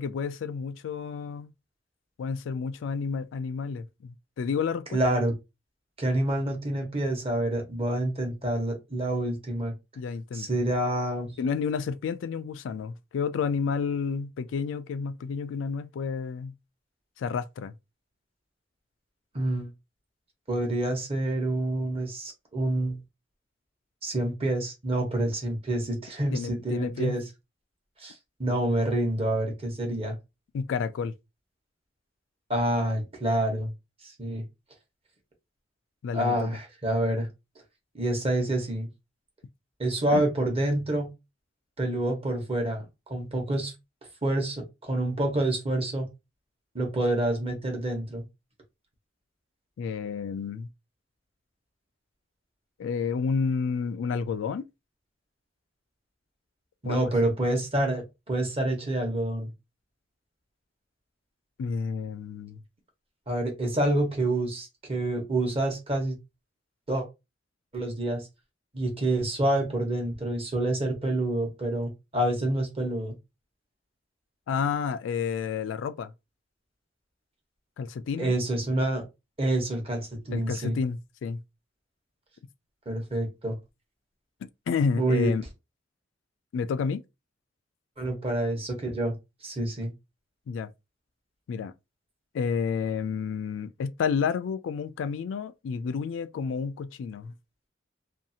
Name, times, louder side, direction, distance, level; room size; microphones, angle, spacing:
voice 1, 0.0-1.5 2.2-5.0 10.0-10.5 11.4-16.5 17.2-17.7 26.3-27.1 30.5-31.1 36.0-36.5 40.1-40.3 49.8-50.7 52.8-54.7 56.8-57.0 61.6-62.6 74.5-76.1 77.8-78.3 80.3-81.4 84.7-85.4 86.5-87.0 90.5-90.7 91.5-91.7 92.3-97.3, left 5 dB, 80° left, 0.3 m, -30 dB
voice 2, 4.9-5.4 6.0-9.7 10.3-11.3 19.3-19.7 20.5-23.0 24.0-27.2 28.0-28.1 28.4-30.1 32.5-33.7 34.0-34.4 36.1-37.3 37.9-38.9 39.8-41.1 41.8-43.7 44.2-46.1 46.7-48.2 56.8-59.5 63.3-66.2 66.9-67.1 67.7-68.3 68.7-73.1 78.2-79.0 79.4-80.8 82.9-83.5 85.0-85.3 88.0-89.1 89.4-89.9, right 1 dB, 30° right, 0.9 m, -27 dB
2.6 x 2.3 x 2.7 m
head